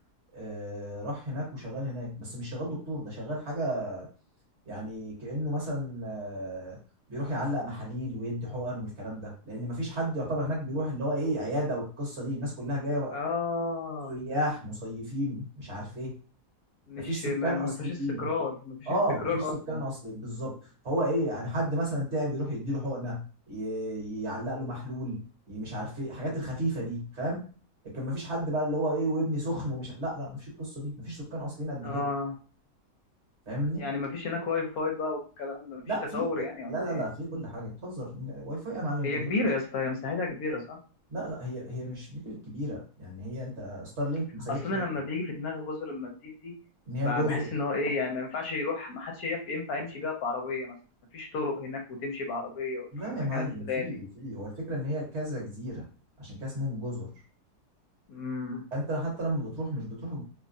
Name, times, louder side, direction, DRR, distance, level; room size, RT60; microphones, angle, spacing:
voice 1, 0.3-4.1 4.7-6.8 7.1-13.2 14.1-16.1 17.0-18.3 18.9-20.5 20.8-25.2 25.5-27.5 27.8-32.0 33.5-33.8 35.9-39.2 41.1-44.8 46.9-47.5 52.9-55.9 56.2-57.1 58.7-60.2, equal, 45° right, -3 dB, 1.2 m, -33 dB
voice 2, 13.1-14.3 16.9-17.7 18.2-19.8 31.8-32.3 33.8-35.8 36.1-37.0 39.0-40.8 44.5-46.5 47.0-50.8 51.1-54.0 58.1-58.6, left 3 dB, 70° left, 1 dB, 1.1 m, -32 dB
2.8 x 2.1 x 2.6 m, 0.38 s
omnidirectional pair, 1.7 m